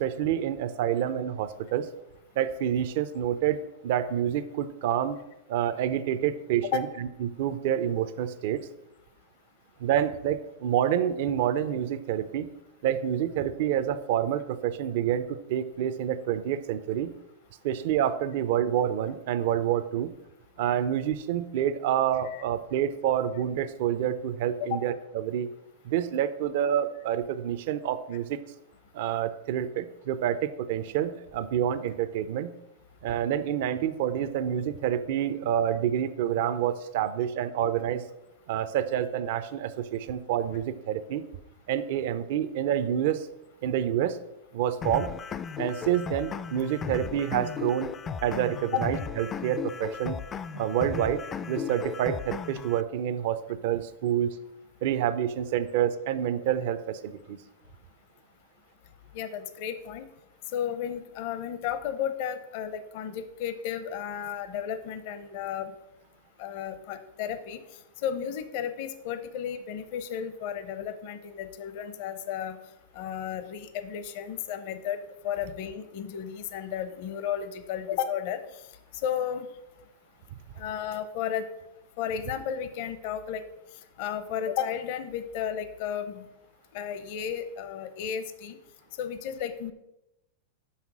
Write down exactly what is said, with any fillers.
especially in asylum and hospitals. Like physicians noted that music could calm uh, agitated patients and improve their emotional states. Then, like modern in modern music therapy, like music therapy as a formal profession began to take place in the twentieth century, especially after the World War One and World War Two. And musicians played a, a played for wounded soldiers to help in their recovery. This led to the uh, recognition of music's uh, therape- therapeutic potential uh, beyond entertainment. And then in nineteen forties, the music therapy uh, degree program was established and organized, uh, such as the National Association for Music Therapy (N A M T) in the U S. In the U S was formed, and since then, music therapy has grown as a recognized healthcare profession uh, worldwide, with certified therapists working in hospitals, schools, rehabilitation centers, and mental health facilities. Yeah, that's great point. So when uh, when talk about uh, uh, like conjugative uh, development and uh, uh, co- therapy, so music therapy is particularly beneficial for a development in the children's as a uh, rehabilitations a method for a brain injuries and a neurological disorder. So uh, for a for example we can talk like uh, for a child and with uh, like um, uh, a uh, A S D, so which is like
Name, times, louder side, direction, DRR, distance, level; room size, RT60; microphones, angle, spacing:
voice 1, 0.0-1.9 2.4-5.2 5.5-8.6 9.8-12.5 12.8-17.1 17.6-20.1 20.6-25.5 25.8-28.4 28.9-32.5 33.0-38.0 38.5-41.2 41.7-43.3 43.6-44.2 44.5-45.1 45.6-47.9 48.2-50.2 50.5-51.2 51.5-54.4 54.8-57.4, right 10 dB, 60° right, 12 dB, 0.5 m, -28 dB
sound 1, 44.8-52.8, left 7 dB, 25° left, 0.3 m, -36 dB
voice 2, 59.1-60.1 60.5-65.7 66.4-67.6 68.0-72.6 73.0-75.0 75.2-78.4 79.0-79.5 80.6-81.5 82.0-83.4 84.0-86.3 86.7-88.6 89.0-89.7, left 9 dB, 60° left, 11 dB, 0.6 m, -33 dB
5.8 x 5.6 x 6.1 m, 0.93 s
hypercardioid pair, 125°, 0 cm